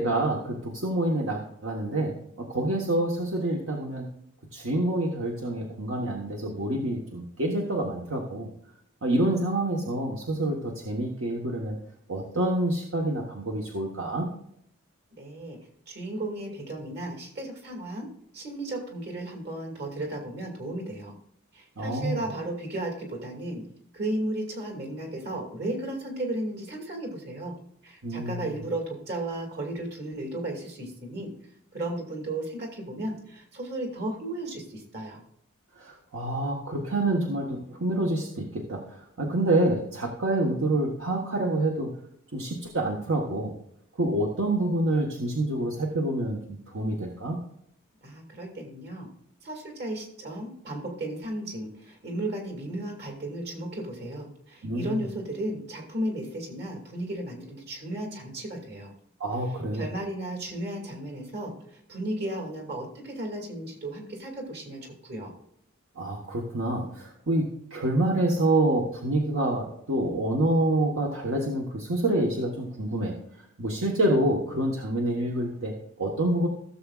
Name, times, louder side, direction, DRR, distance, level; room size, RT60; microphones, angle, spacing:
voice 1, 0.0-2.2 2.5-4.1 4.5-8.5 9.0-11.8 12.1-14.3 21.8-22.2 28.0-28.6 35.8-41.9 42.3-43.6 44.0-47.4 54.6-55.0 59.2-59.9 66.0-73.1 73.6-76.5, right 1 dB, 70° right, 0 dB, 1.3 m, -27 dB
voice 2, 15.2-15.6 15.9-18.1 18.3-21.2 21.5-23.6 23.9-27.5 27.8-31.3 31.7-35.2 48.0-49.1 49.4-58.9 59.7-65.3, right 1 dB, 50° right, 1 dB, 2.4 m, -34 dB
15.5 x 7.1 x 2.4 m, 0.72 s
head